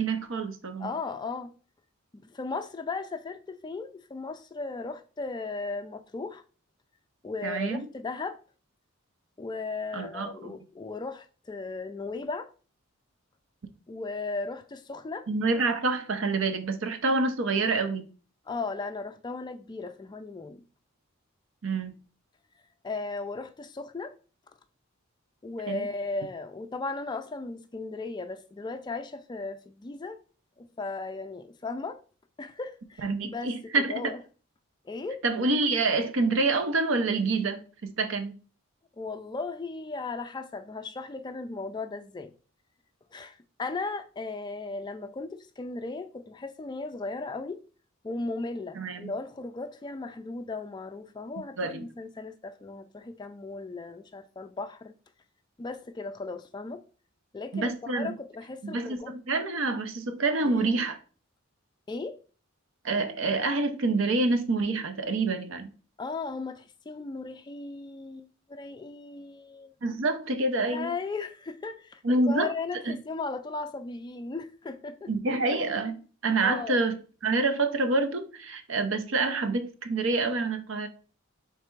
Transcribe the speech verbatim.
هناك خالص طبعا. اه اه. في مصر بقى سافرت فين؟ في مصر رحت آه، مطروح، ورحت تمام. دهب، و... الله. ورحت آه، نويبع، ورحت السخنة. نويبع تحفة، خلي بالك، بس رحتها وانا صغيرة قوي. اه لا انا رحتها وانا كبيرة في الهانيمون. امم. آه ورحت السخنة، و... حلو. وطبعا انا اصلا من اسكندرية بس دلوقتي عايشة في في الجيزة، فيعني فاهمة. بس فاهمكي. كده اه. ايه. طب قولي لي، آه، اسكندرية افضل ولا الجيزة في السكن؟ والله على حسب، هشرح لك انا الموضوع ده ازاي. انا آه لما كنت في اسكندرية كنت بحس ان هي صغيرة قوي ومملة، اللي هو تمام. الخروجات فيها محدودة ومعروفة، هو هتروحي افضلي. مثلا سان ستefانو، هتروحي كام مول، مش عارفة البحر، بس كده خلاص فاهمة. لكن بس القاهرة كنت بحس بس الخروجات. سكانها بس سكانها مريحة. ايه. آه، آه، أهل اسكندرية ناس مريحة تقريبا يعني. اه هما تحسيهم مريحين ورايقين. بالظبط كده، أيوه. ايوه. القاهرة بالظبط. هنا تحسيهم على طول عصبيين. دي حقيقة. أنا قعدت اه. في القاهرة فترة برضو. آه، بس لا، أنا حبيت اسكندرية قوي عن القاهرة.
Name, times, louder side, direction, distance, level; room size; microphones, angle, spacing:
voice 1, 0.0-0.9 7.4-7.9 9.9-10.6 15.3-18.1 21.6-22.0 25.7-25.9 33.0-34.1 35.2-38.3 48.7-49.1 51.6-51.9 57.5-58.1 58.6-61.0 62.8-65.7 69.8-70.9 72.0-72.5 72.9-73.0 75.1-77.0 77.2-80.9, right 3 dB, 65° right, 0.6 m, -27 dB
voice 2, 0.8-1.5 2.1-6.4 7.2-8.4 9.4-12.5 13.9-15.3 18.5-20.6 22.8-24.2 25.4-30.2 30.6-32.0 32.4-33.5 33.9-34.2 34.8-35.2 39.0-42.3 43.1-47.6 48.0-54.9 55.6-56.8 57.3-59.1 60.4-60.7 61.9-62.2 66.0-69.7 70.7-75.1 76.4-76.8, left 3 dB, 20° left, 0.3 m, -36 dB
3.4 x 3.3 x 4.5 m
head